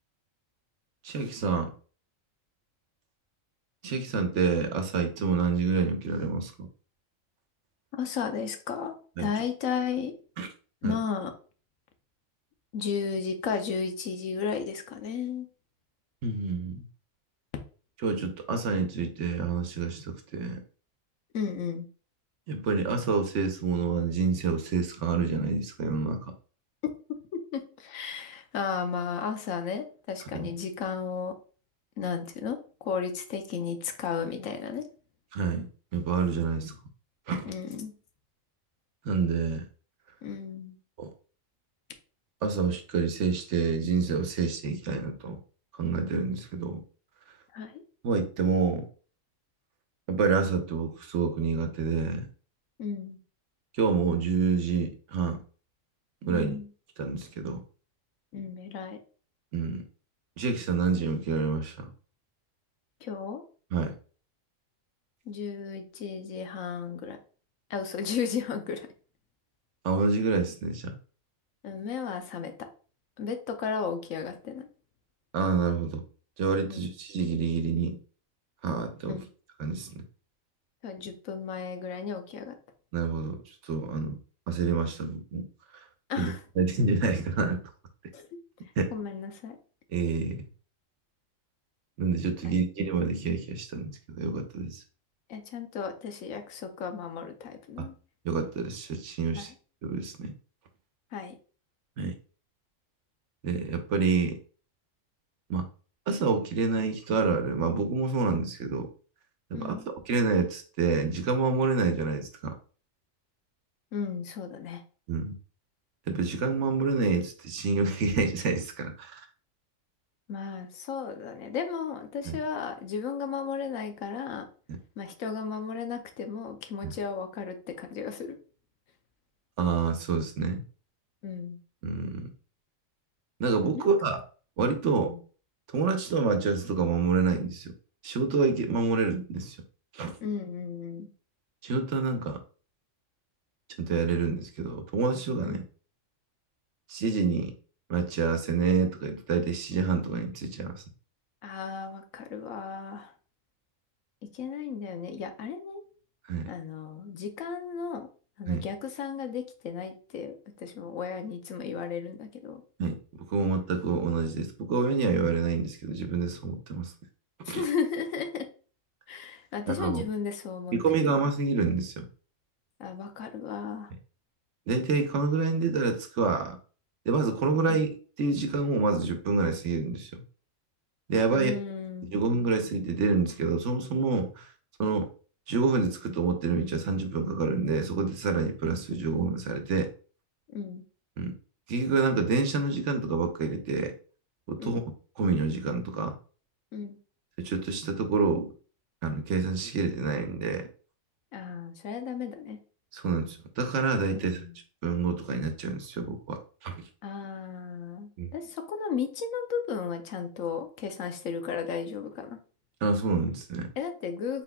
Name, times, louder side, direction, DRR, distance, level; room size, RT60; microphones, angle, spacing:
voice 1, 1.0-1.7 3.8-6.5 9.2-9.3 10.4-10.5 10.8-11.0 16.2-16.8 18.0-20.6 22.5-26.3 30.3-30.5 35.3-35.7 35.9-36.7 37.3-37.5 39.0-39.7 41.0-41.1 42.4-45.4 45.8-46.8 48.0-48.8 50.1-52.3 53.8-55.4 56.2-56.6 57.0-57.6 59.5-59.8 60.4-61.9 63.7-63.9 69.8-70.9 75.3-76.0 76.4-78.0 78.6-79.2 79.6-79.9 82.9-83.4 83.6-84.2 84.5-85.5 86.2-87.6 88.8-88.9 89.9-90.4 92.0-94.8 97.8-97.9 98.2-99.5 99.8-100.3 102.0-102.1 103.4-104.4 105.5-105.7 106.1-108.9 109.5-109.7 110.1-112.5 115.1-115.4 116.1-119.2 122.2-122.4 124.7-124.8 126.8-126.9 129.6-130.6 131.8-132.3 133.4-134.2 134.6-135.1 135.7-137.7 138.0-139.6 139.9-140.1 141.6-142.4 143.8-145.6 146.9-147.5 147.9-150.8 156.3-156.5 158.5-158.6 162.8-163.0 163.3-166.9 167.5-167.6 169.7-170.0 170.7-172.1 174.7-176.6 177.1-180.2 181.1-181.5 182.1-184.5 184.8-185.1 185.5-189.9 191.2-191.3 191.7-193.9 194.5-194.8 195.2-196.1 197.4-198.5 199.0-200.7 202.9-204.4 204.8-206.8 208.2-208.3 212.8-213.7, right 4 dB, 65° right, 6 dB, 1.0 m, -28 dB
voice 2, 7.9-10.1 10.8-11.3 12.7-15.5 21.3-21.9 26.8-31.3 32.0-34.9 37.4-37.9 40.2-40.8 47.5-47.8 52.8-53.2 56.3-56.7 58.3-59.0 63.0-63.4 65.3-67.2 67.7-68.9 71.6-72.5 73.2-74.7 76.7-76.8 79.1-79.3 80.8-82.6 86.1-86.4 88.1-88.3 88.9-89.6 92.4-92.6 95.3-97.9 99.3-99.5 101.1-101.3 109.5-109.9 113.9-114.8 120.3-124.4 125.0-128.4 131.2-131.6 133.7-133.9 135.0-135.2 140.2-141.1 145.4-145.6 151.4-153.1 154.3-155.8 156.5-158.1 158.4-162.6 167.4-168.5 169.1-171.1 172.8-173.9 177.7-177.8 181.3-182.1 190.5-190.8 194.6-194.8 196.7-197.0 201.3-202.6 204.1-204.5 207.0-212.4 213.8-214.4, left 6 dB, 80° left, 6 dB, 1.1 m, -34 dB
4.1 x 4.0 x 2.2 m, 0.38 s
omnidirectional pair, 1.4 m